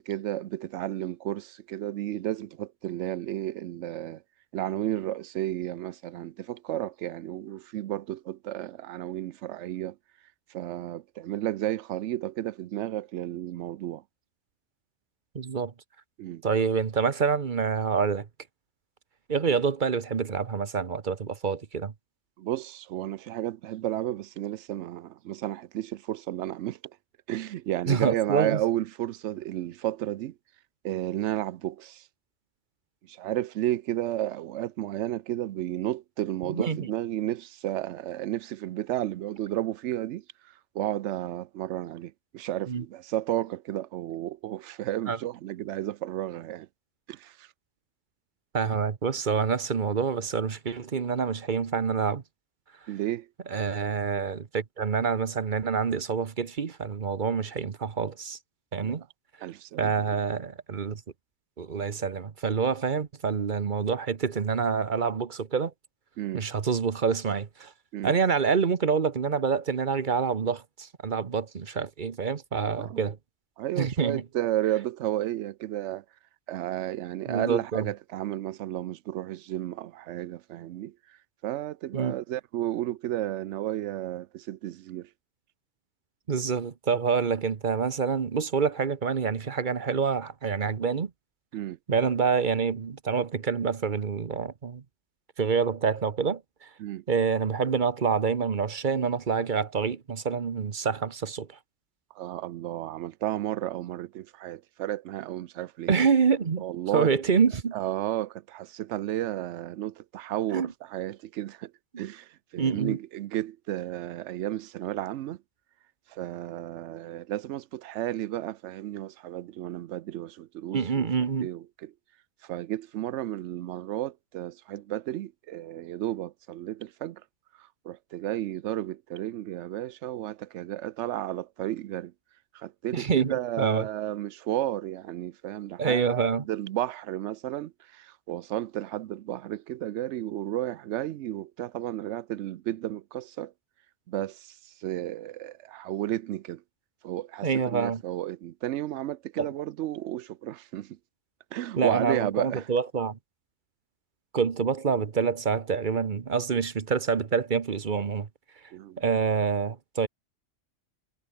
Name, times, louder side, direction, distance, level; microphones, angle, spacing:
voice 1, 0.1-4.2 4.5-10.0 10.5-14.0 16.2-16.4 22.4-26.8 27.3-30.3 30.8-32.0 33.1-40.2 40.7-46.7 47.1-47.5 52.9-53.3 58.8-58.9 59.4-60.2 66.2-66.4 67.9-68.1 72.8-73.0 73.6-76.0 76.5-80.9 81.4-85.1 91.5-91.8 96.8-97.0 102.2-105.9 106.6-107.1 107.7-111.7 112.0-115.4 116.1-121.1 121.4-121.9 122.4-127.2 127.8-132.1 132.5-143.5 144.1-144.5 144.8-146.6 147.0-151.0 151.5-152.6 158.7-159.0, right 13 dB, 75° right, 0.9 m, -32 dB
voice 2, 15.3-15.7 16.4-18.2 19.3-21.9 27.9-28.6 36.4-36.9 42.7-42.8 45.1-45.2 48.5-52.2 53.5-58.4 58.7-59.0 59.8-61.0 61.6-65.7 66.3-67.7 68.0-73.2 73.8-74.2 77.3-77.9 81.9-82.1 86.3-91.1 91.9-94.8 95.4-96.4 97.1-101.5 105.9-106.6 106.9-107.7 110.5-110.7 112.6-113.0 120.7-121.5 132.9-133.9 135.8-136.5 147.4-148.0 149.4-149.5 151.8-153.2 154.3-158.3 159.0-160.1, right 6 dB, 45° right, 1.1 m, -27 dB
omnidirectional pair, 1.2 m